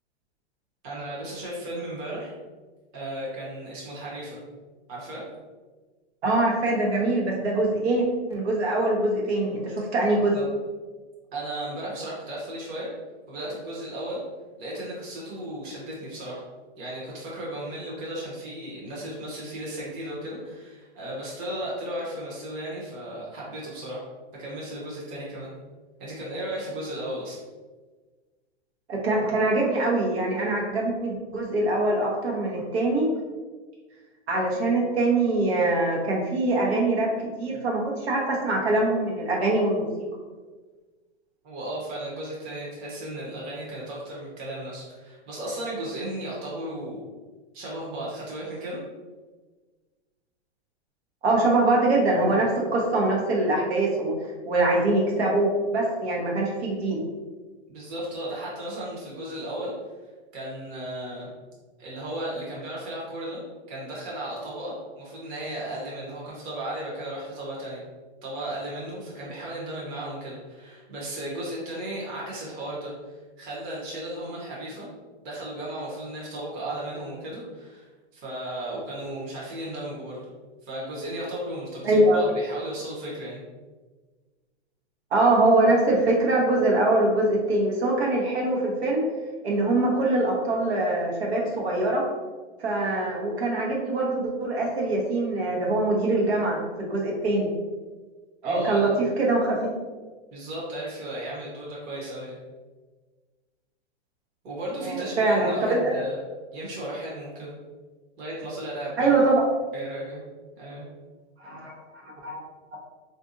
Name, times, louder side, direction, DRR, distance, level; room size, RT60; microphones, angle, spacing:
voice 1, 0.8-2.3 2.9-4.4 4.9-5.3 10.3-10.5 11.3-12.9 13.3-14.2 14.6-16.4 16.8-24.0 24.4-25.5 26.0-27.4 41.4-47.1 47.5-48.8 57.7-59.7 60.3-61.3 61.8-63.4 63.7-67.8 68.2-74.9 75.2-80.2 80.6-83.4 98.4-99.0 100.3-102.4 104.4-106.2 106.5-107.5 108.2-109.3 109.7-110.2 110.5-110.8, right 1 dB, 25° right, -5 dB, 0.9 m, -35 dB
voice 2, 6.2-10.3 28.9-33.1 34.3-37.1 37.4-39.9 51.2-54.1 54.5-57.0 81.8-82.2 85.1-89.0 89.4-92.0 92.6-97.5 98.4-98.9 99.2-99.8 104.8-105.8 109.0-109.4 111.4-112.4 112.7-112.8, right 2 dB, 75° right, -2 dB, 1.1 m, -23 dB
3.7 x 2.6 x 2.6 m, 1.3 s
hypercardioid pair, 155°, 32 cm